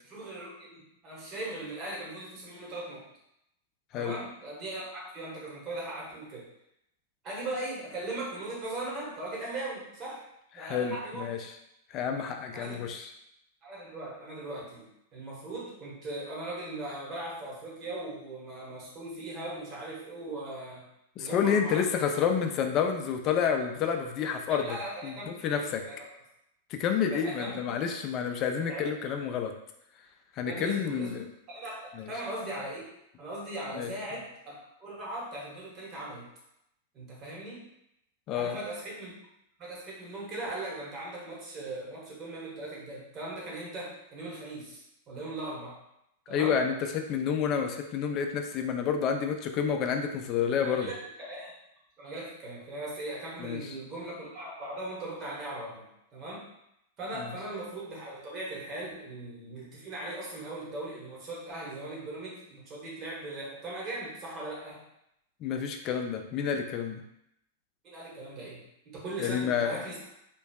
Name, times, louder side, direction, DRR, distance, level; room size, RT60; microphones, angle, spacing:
voice 1, 0.0-3.1 3.9-6.5 7.2-10.2 10.5-11.3 12.1-12.2 12.5-12.9 13.6-20.9 21.2-21.9 24.5-26.0 27.1-27.6 28.6-28.9 30.4-31.1 31.5-32.9 33.2-34.5 34.8-36.3 36.9-37.7 38.3-39.1 39.6-45.8 46.3-46.6 50.6-51.5 52.0-55.9 56.1-56.4 57.0-64.8 67.8-70.1, right 2 dB, 35° right, -5 dB, 1.1 m, -39 dB
voice 2, 10.6-11.5 11.9-13.1 21.2-24.8 25.0-25.8 26.7-29.5 30.4-31.2 32.0-32.1 33.7-33.9 38.3-38.6 46.3-50.9 53.4-53.8 57.2-57.3 65.4-67.0 69.2-69.8, left 7 dB, 40° left, 5 dB, 0.3 m, -29 dB
3.0 x 2.4 x 2.3 m, 0.81 s
figure-of-eight pair, 95°, 0 cm